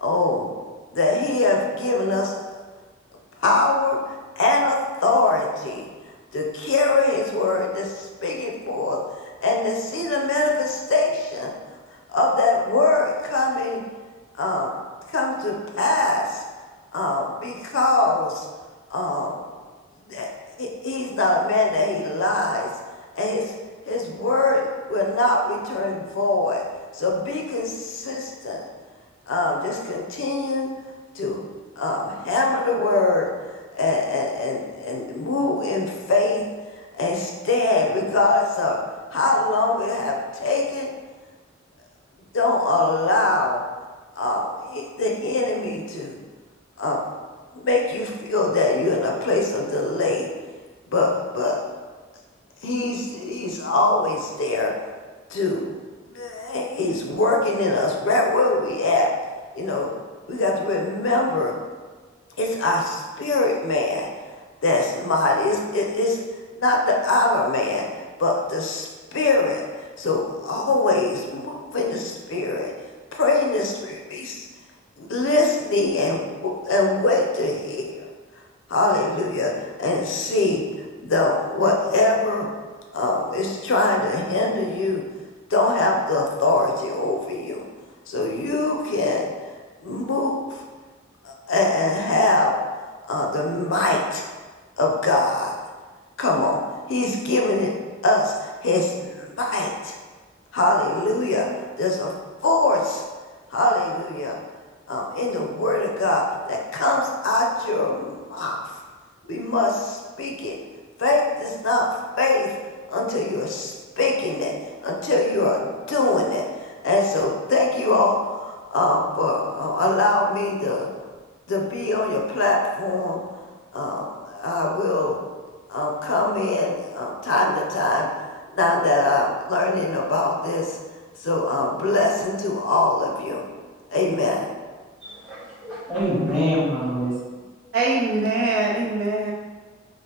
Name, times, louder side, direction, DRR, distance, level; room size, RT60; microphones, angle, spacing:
voice 1, 0.0-0.5 0.9-2.4 3.4-4.0 4.4-5.9 6.3-9.0 9.4-11.5 12.1-13.8 14.4-14.7 15.1-16.4 16.9-18.5 18.9-19.4 20.1-20.3 20.6-22.7 23.1-23.5 23.9-26.6 26.9-28.6 29.3-30.7 31.1-31.5 31.8-36.5 37.0-38.8 39.1-40.9 42.3-43.6 44.2-46.2 46.8-47.0 47.5-50.3 50.9-51.6 52.6-54.7 55.3-55.8 56.1-59.1 59.5-59.9 60.3-61.6 62.4-64.1 64.6-66.2 66.6-69.7 70.0-72.7 73.1-74.5 75.0-78.1 78.7-80.6 81.0-82.5 82.9-85.0 85.5-87.7 88.1-89.3 89.8-90.6 91.2-92.6 93.1-94.2 94.8-95.5 96.2-96.6 96.9-97.7 98.0-99.9 100.5-101.5 101.8-102.1 102.4-103.0 103.5-104.4 104.9-108.6 109.3-110.6 111.0-111.9 112.2-112.5 112.9-120.9 121.5-123.2 123.7-125.2 125.7-128.1 128.5-130.7 131.2-133.4 133.9-134.5, left 2 dB, 80° left, 1 dB, 0.5 m, -22 dB
voice 2, 135.0-137.1, equal, 5° right, -9 dB, 1.1 m, -25 dB
voice 3, 137.7-139.3, right 2 dB, 50° right, -4 dB, 0.6 m, -22 dB
5.0 x 2.1 x 2.9 m, 1.4 s
head